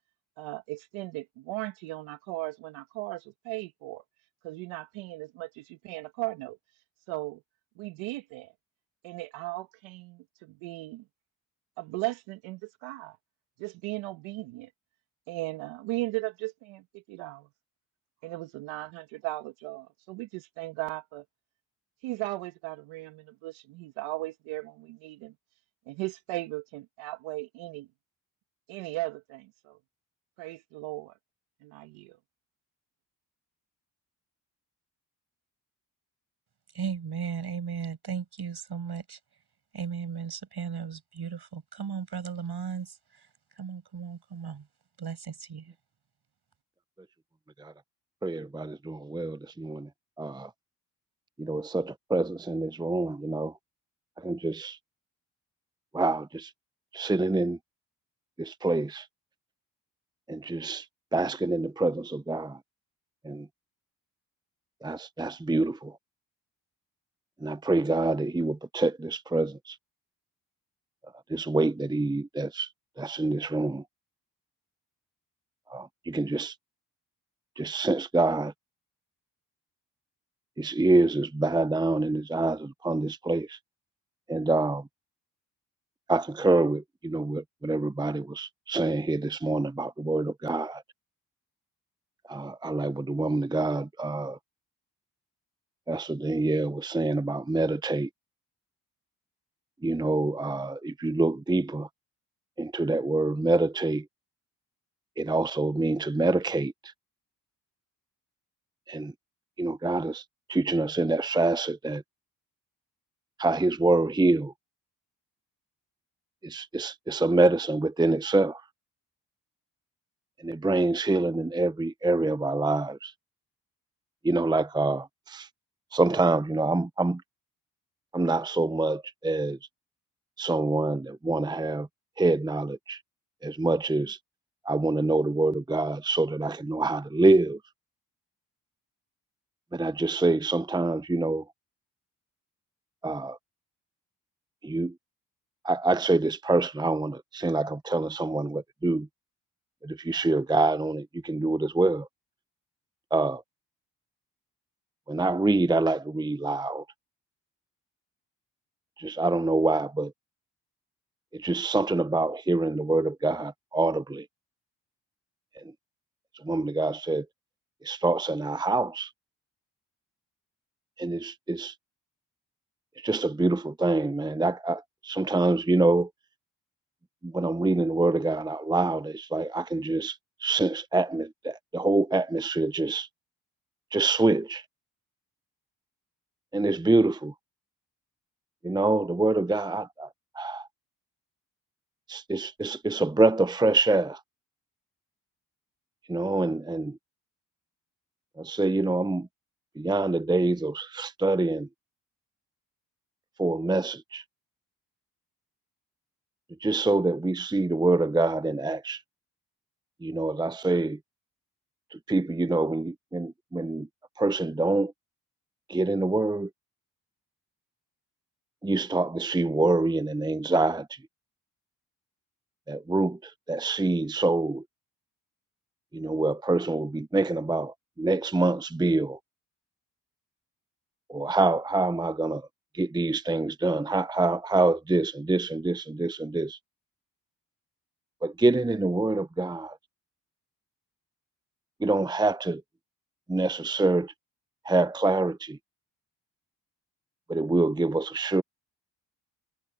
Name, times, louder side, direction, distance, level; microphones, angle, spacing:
voice 1, 0.4-4.0 4.4-6.6 7.1-7.4 7.8-8.5 9.0-11.0 11.8-13.2 13.6-14.7 15.3-17.5 18.2-21.2 22.0-25.3 25.9-27.9 28.7-29.8 30.4-31.1 31.6-32.2, right 21 dB, 85° right, 1.7 m, -37 dB
voice 2, 36.7-39.2 39.7-43.3 43.5-44.7 45.0-45.7, right 7 dB, 55° right, 7.0 m, -36 dB
voice 3, 48.2-49.9 50.2-50.5 51.4-53.5 54.2-54.8 55.9-56.5 56.9-57.6 58.4-59.1 60.3-60.9 61.1-62.6 63.2-63.5 64.8-66.0 67.4-69.8 71.3-72.7 73.0-73.8 75.7-76.5 77.6-78.5 80.6-83.6 84.3-84.9 86.1-90.8 92.3-94.4 95.9-98.1 99.8-101.9 102.6-104.1 105.2-106.9 108.9-109.1 109.6-110.2 110.5-112.0 113.4-114.5 116.4-118.6 120.4-123.1 124.2-125.5 125.9-127.2 128.1-129.6 130.4-131.9 132.2-133.0 133.4-134.2 134.6-137.6 139.7-141.4 143.0-143.4 144.6-144.9 145.6-149.1 149.8-152.1 153.1-153.4 155.1-156.8 159.0-160.1 161.3-164.3 165.5-165.6 166.3-167.3 167.8-169.1 171.0-171.7 173.0-176.1 177.2-183.1 183.9-184.6 186.5-187.3 188.6-190.1 190.3-190.7 192.1-194.2 196.1-197.0 198.4-199.3 199.8-201.7 203.4-204.2 206.6-209.0 210.0-211.0 211.9-213.9 214.2-214.9 215.7-216.5 218.6-221.0 222.7-224.6 225.9-229.2 231.1-232.5 232.7-236.6 238.2-239.8 241.8-242.6 243.3-244.1 244.6-245.6 247.3-248.4, right 2 dB, 10° right, 0.7 m, -26 dB
hypercardioid pair, 40°, 45 cm